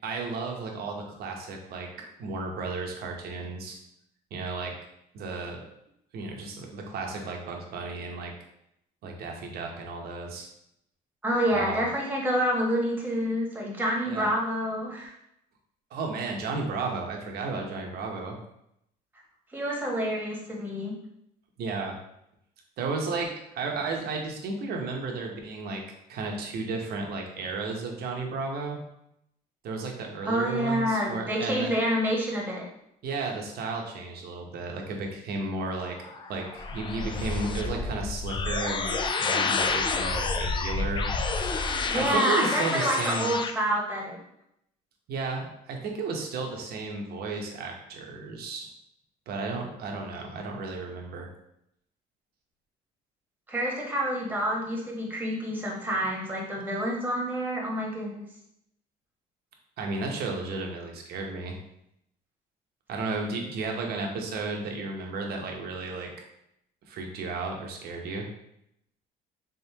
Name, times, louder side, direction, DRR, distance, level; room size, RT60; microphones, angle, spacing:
voice 1, 0.0-1.9 2.2-3.8 4.3-4.7 5.1-5.7 6.1-8.3 9.0-10.5 11.5-11.9 14.1-14.3 15.9-18.4 21.6-22.0 22.8-25.8 26.1-28.8 29.6-31.7 33.0-36.0 36.3-41.0 41.9-43.3 45.1-48.7 49.3-51.3 59.8-61.6 62.9-66.1 66.8-68.3, right 3 dB, 65° right, 2 dB, 0.9 m, -33 dB
voice 2, 11.2-15.1 19.5-20.9 30.2-32.6 41.9-44.2 53.5-58.2, equal, 10° right, -2 dB, 1.2 m, -28 dB
sound 1, 35.9-43.5, left 4 dB, 30° left, 0.4 m, -29 dB
3.7 x 3.5 x 2.8 m, 0.78 s
cardioid pair, 110°, 17 cm